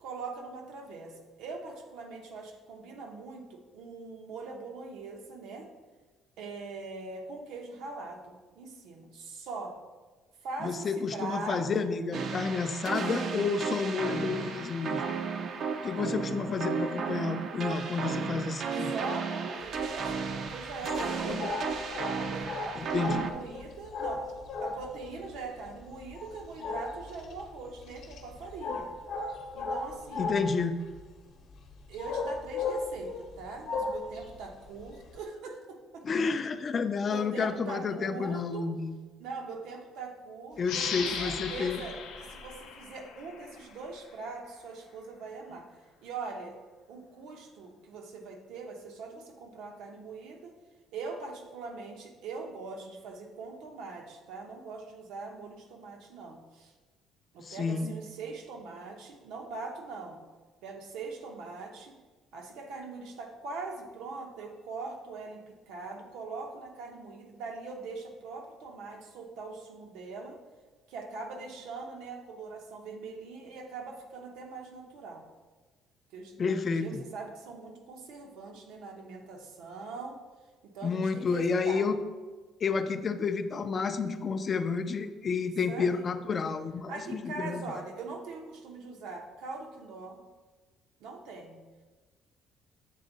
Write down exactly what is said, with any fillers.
coloca numa travessa. Eu, particularmente, eu acho que combina muito um molho à bolonhesa, né? É, com queijo ralado em cima. Só. Faz Você costuma prato. fazer, amiga, carne assada ou só o molho à bolonhesa mesmo? O que você costuma fazer para acompanhar o pinhão quando você faz assim? Entendi. Entendi. Eu ia te dar três receitas, tá? Mas o meu tempo tá curto. Não, eu não quero tomar teu tempo, não. Não, meu tempo tá curto. Eu sei que você tem. Se você fizer um desses dois pratos, sua esposa vai amar. E olha, o custo que você vai ter vai ser só de você comprar uma carne moída. Eu, particularmente, eu gosto de fazer com tomate, tá? Não gosto de usar molho de tomate, não. Eu pego assim os seis tomates, não bato não, pego seis tomates, assim que a carne moída está quase pronta, eu corto ela em picado, coloco na carne moída e dali eu deixo o próprio tomate soltar o sumo dela, que acaba deixando, né, a coloração vermelhinha e acaba ficando até mais natural. Porque Perfeito. Você sabe que são muito conservantes, né, na alimentação. Então, muito, e aí eu... Eu aqui tento evitar o máximo de conservante e tempero certo? natural. Aqui em casa, olha, eu não tenho o costume de usar caldo quinó, não tenho.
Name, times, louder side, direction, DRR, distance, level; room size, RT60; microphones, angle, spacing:
voice 1, 0.0-5.7 6.4-9.7 10.4-11.9 18.8-24.3 24.6-28.9 29.5-30.3 31.9-36.0 37.1-38.7 39.2-41.9 42.2-45.7 46.0-46.6 46.9-50.5 50.9-56.7 57.3-60.2 60.6-61.9 62.3-70.4 70.9-75.2 76.1-80.2 80.6-81.9 85.4-86.2 86.9-90.2 91.0-91.6, right 3 dB, 85° right, 2 dB, 0.9 m, -42 dB
voice 2, 10.6-15.1 15.8-18.9 21.3-21.4 22.8-23.3 30.2-30.8 36.0-38.9 40.6-41.8 57.4-58.0 76.4-77.0 80.8-82.0 82.6-87.8, left 5 dB, 30° left, 10 dB, 0.3 m, -30 dB
sound 1, 12.1-23.3, right 5 dB, 45° right, 0.4 m, -34 dB
sound 2, 19.7-31.3 31.5-33.4 33.7-34.5 34.8-35.2, left 3 dB, 55° left, 0.8 m, -36 dB
sound 3, 40.6-43.9, left 6 dB, 85° left, 0.7 m, -37 dB
7.4 x 3.5 x 4.0 m, 1.3 s
cardioid pair, 160°, 0 cm